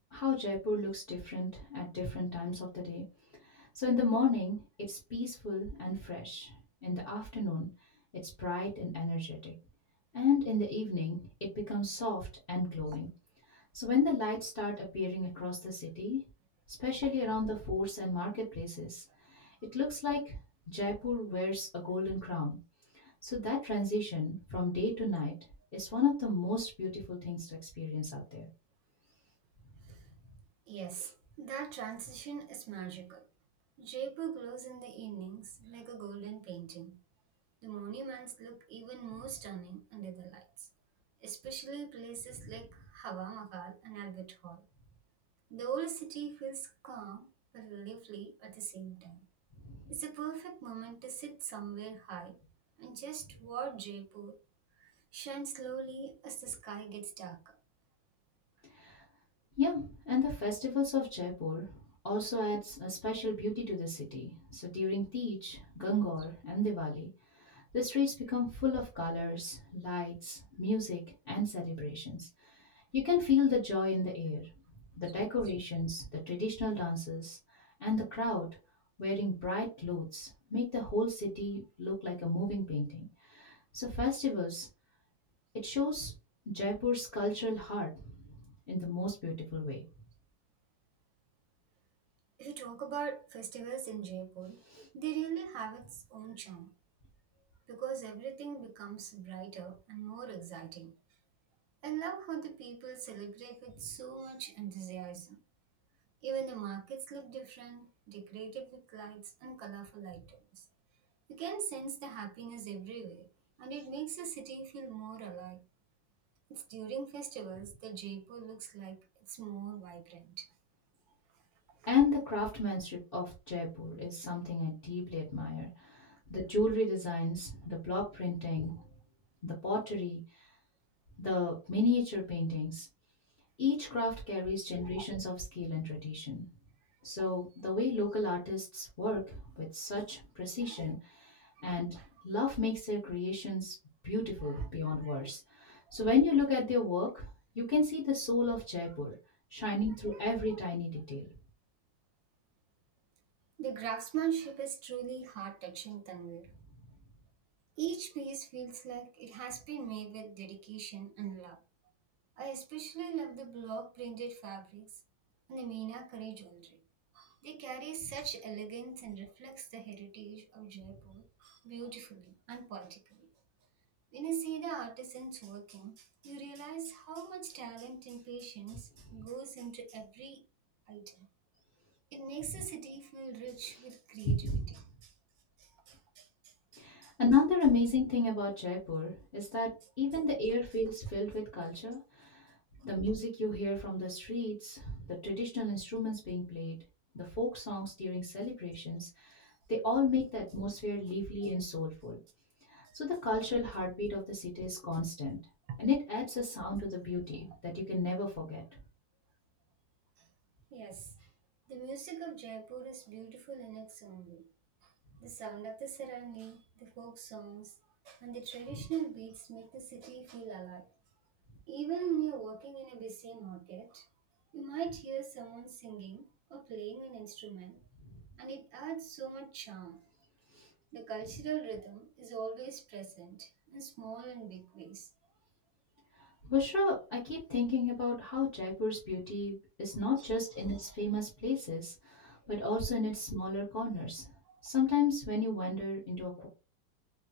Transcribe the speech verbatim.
how Jaipur looks different at different times of the day. So, in the morning, it's peaceful and fresh. In the afternoon, it's bright and energetic. And in the evening, it becomes soft and glowing. So, when the lights start appearing across the city, especially around the forts and marketplaces, it looks like Jaipur wears a golden crown. So, that transition from day to night is one of the most beautiful things to experience out there. Yes, that transition is magical. Jaipur glows in the evenings like a golden painting. The monuments look even more stunning under the lights, especially places like Hawa Mahal and Albert Hall. The old city feels calm but lively at the same time. It's a perfect moment to sit somewhere high and just watch Jaipur shine slowly as the sky gets darker. Yeah, and the festivals of Jaipur also adds a special beauty to the city. So during Tej, Gangaur, and Diwali, the streets become full of colors, lights, music, and celebrations. You can feel the joy in the air. The decorations, the traditional dances, and the crowd wearing bright clothes make the whole city look like a moving painting. So festivals, it shows Jaipur's cultural heart in the most beautiful way. If you talk about festivals in Jaipur, they really have its own charm because everything becomes brighter and more exciting. I love how the people celebrate with so much enthusiasm. Even the markets look different, decorated with lights and colorful items. You can sense the happiness everywhere, and it makes the city feel more alive. It's during festivals that Jaipur looks like it's more vibrant. And the craftsmanship of Jaipur is something I deeply admire. The jewelry designs, the block printing, the pottery, the miniature paintings, each craft carries generations of skill and tradition. So, the way local artists work with such precision and love makes their creations beautiful beyond words. So, when you look at their work, you can see the soul of Jaipur shining through every tiny detail. The craftsmanship is truly heart touching, Tanvir. Each piece feels like it has been made with dedication and love. I especially love the block printed fabrics and the Meenakari jewelry. They carry such elegance and reflects the heritage of Jaipur beautifully and poetically. When you see the artisans working, you realize how much talent and patience goes into every item. It makes the city feel rich with creativity. Another amazing thing about Jaipur is that even the air feels filled with culture. The music you hear from the streets, the traditional instruments being played, the folk songs during celebrations, they all make the atmosphere lively and soulful. So the cultural heartbeat of the city is constant and it adds a sound to the beauty that you can never forget. Yes, the music of Jaipur is beautiful in its own way. The sound of the sarangi, the folk songs, and the traditional beats make the city feel alive. Even when you're walking in a busy market, you might hear someone singing or playing an instrument, and it adds so much charm. The cultural rhythm is always present in small and big ways. Bushra, I keep thinking about how Jaipur's beauty is not just in its famous places, but also in its smaller corners. Sometimes when you wander into a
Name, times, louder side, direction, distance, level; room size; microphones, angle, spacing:
voice 1, 0.1-3.0 3.5-4.6 4.9-6.5 6.8-7.7 8.4-9.5 10.1-11.2 11.7-13.1 13.7-16.2 16.8-19.0 19.3-20.3 20.7-22.5 23.2-25.3 25.7-28.5 49.7-49.8 58.7-59.0 59.6-61.7 62.0-67.1 67.5-71.0 71.3-72.3 72.9-74.5 75.0-77.4 77.8-78.5 79.0-83.0 83.3-84.7 85.6-86.1 86.5-87.9 88.7-89.8 94.7-94.8 121.9-128.7 129.4-130.2 131.2-132.9 133.6-136.5 137.0-139.2 139.6-141.3 141.6-143.7 144.0-147.2 147.5-149.1 149.5-151.3 184.2-184.6 186.8-189.7 190.0-192.4 192.8-196.8 197.1-199.4 199.7-202.1 203.0-205.4 205.8-208.6 230.6-230.7 236.5-244.2 244.6-246.5, left 3 dB, 55° left, 0.6 m, -33 dB
voice 2, 30.7-33.3 33.8-37.0 37.6-40.4 41.2-44.6 45.5-47.3 47.5-49.2 49.9-52.4 52.8-54.4 54.8-57.6 92.4-94.6 94.9-96.7 97.7-101.0 101.8-105.4 106.2-110.6 111.3-113.3 113.6-115.6 116.5-119.0 119.3-120.5 134.8-135.0 135.6-135.7 140.6-140.9 141.6-141.7 144.4-145.3 145.9-146.0 150.1-150.2 150.5-150.6 153.6-156.5 157.8-161.6 162.4-164.9 165.5-166.8 167.1-173.3 174.1-180.4 180.9-181.3 182.1-185.1 185.6-186.3 186.7-187.1 201.4-201.5 202.8-203.0 205.7-205.8 207.3-207.4 210.2-210.3 210.7-211.1 211.7-214.5 215.2-217.7 218.0-220.9 221.7-224.1 224.5-227.8 228.4-230.0 230.9-235.1 236.2-236.3 240.7-240.9 244.5-244.7, right 8 dB, 80° right, 1.2 m, -42 dB
3.1 x 2.3 x 2.6 m
omnidirectional pair, 2.1 m